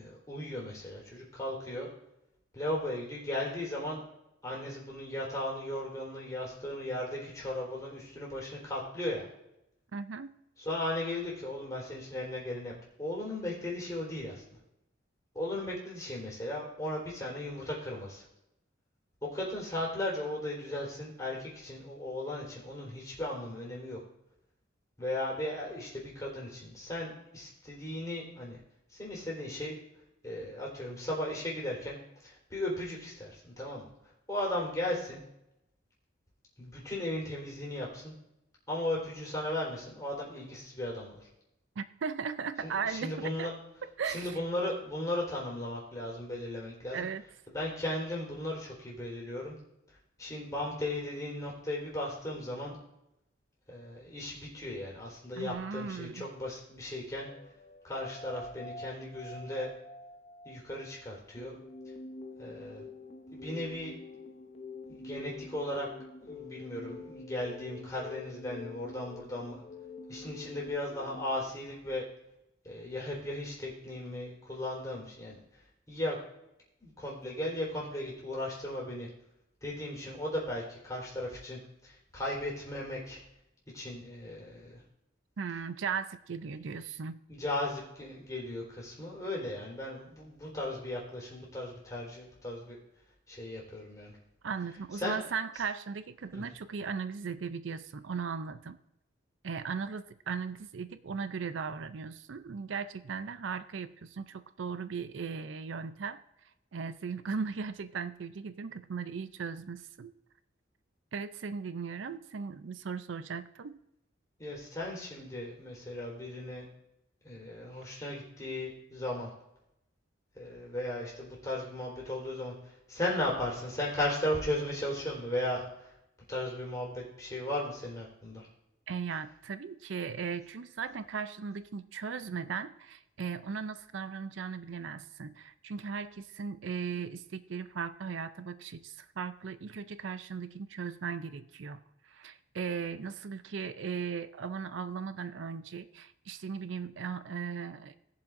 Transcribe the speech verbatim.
Uyuyor mesela. Çocuk kalkıyor. Lavaboya gidiyor. Geldiği zaman annesi bunun yatağını, yorganını, yastığını, yerdeki çorabını, üstünü, başını katlıyor ya. Hı hı. Sonra anne geliyor ki oğlum ben senin için elimden geleni yaptım. Oğlunun beklediği şey o değil aslında. Oğlunun beklediği şey mesela ona bir tane yumurta kırması. O kadın saatlerce o odayı düzelsin, erkek için, o oğlan için onun hiçbir anlamı, önemi yok. Veya bir işte bir kadın için sen istediğini, hani sen istediğin şey, e, atıyorum sabah işe giderken bir öpücük istersin, tamam mı? O adam gelsin, bütün evin temizliğini yapsın ama o öpücüğü sana vermesin. O adam ilgisiz bir adam olur. Şimdi, Aynen. şimdi bunla, şimdi bunları bunları tanımlamak lazım, belirlemek lazım. Evet. Ben kendim bunları çok iyi belirliyorum. Şimdi bam teli dediğin noktaya bir bastığım zaman e, iş bitiyor yani. Aslında yaptığım şey Hmm. çok basit bir şeyken karşı taraf beni kendi gözünde yukarı çıkartıyor. E, Bir nevi genetik olarak bilmiyorum, geldiğim Karadeniz'den mi oradan buradan mı, işin içinde biraz daha asilik ve e, ya hep ya hiç tekniğimi kullandığım için yani, ya komple gel ya komple git, uğraştırma beni dediğim için, o da belki karşı taraf için kaybetmemek için e, Hmm, cazip geliyor diyorsun. cazip ge- geliyor kısmı öyle yani. Ben bu, bu tarz bir yaklaşım, bu tarz bir tercih, bu tarz bir şey yapıyorum yani. Anladım. O zaman Sen sen karşındaki kadına çok iyi analiz edebiliyorsun. Onu anladım. E, analiz, analiz edip ona göre davranıyorsun. Gerçekten de harika yapıyorsun. Çok doğru bir e, yöntem. E, senin bu konuda gerçekten tebrik ediyorum. Kadınları iyi çözmüşsün. Evet, seni dinliyorum. Senin bir soru soracaktın. Ya sen şimdi mesela birine e, hoşuna gittiği zaman e, veya işte bu tarz bir muhabbet olduğu zaman sen ne yaparsın? Sen karşı tarafı çözmeye çalışıyor musun? Veya bu tarz bir muhabbet, bir şey var mı senin aklında? E, ya tabii ki, e, çünkü zaten karşındakini çözmeden e, ona nasıl davranacağını bilemezsin. Çünkü herkesin e, istekleri farklı, hayata bakış açısı farklı. İlk önce karşındakini çözmen gerekiyor. E, nasıl ki e, avını avlamadan önce işte ne bileyim, e,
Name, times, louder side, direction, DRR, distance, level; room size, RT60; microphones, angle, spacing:
voice 1, 0.0-1.9 2.5-4.0 4.4-9.3 10.6-12.7 13.0-14.4 15.3-18.2 19.2-24.0 25.0-28.6 28.9-29.8 30.2-33.9 34.3-35.2 36.6-38.1 38.7-41.3 42.6-43.5 44.1-47.0 47.5-49.6 50.2-52.8 53.7-57.3 57.8-59.7 60.4-61.6 62.4-62.8 63.3-63.9 64.9-65.9 66.2-69.6 70.1-72.0 72.6-75.4 75.9-76.2 76.8-79.1 79.6-83.2 83.7-84.8 87.3-92.8 93.3-94.1 94.9-95.2 96.3-96.4 114.4-116.7 117.2-119.3 120.3-125.9 126.3-128.5, left 1 dB, 20° left, -4 dB, 3.7 m, -36 dB
voice 2, 9.9-10.3 41.8-43.5 44.0-44.4 46.9-47.2 55.4-56.3 85.4-87.2 94.4-98.8 99.4-106.2 106.7-110.1 111.1-113.8 128.9-148.0, right 6 dB, 80° right, 13 dB, 0.5 m, -37 dB
sound 1, 57.1-71.5, left 3 dB, 35° left, 0.6 m, -47 dB
19.5 x 7.1 x 2.6 m, 0.84 s
head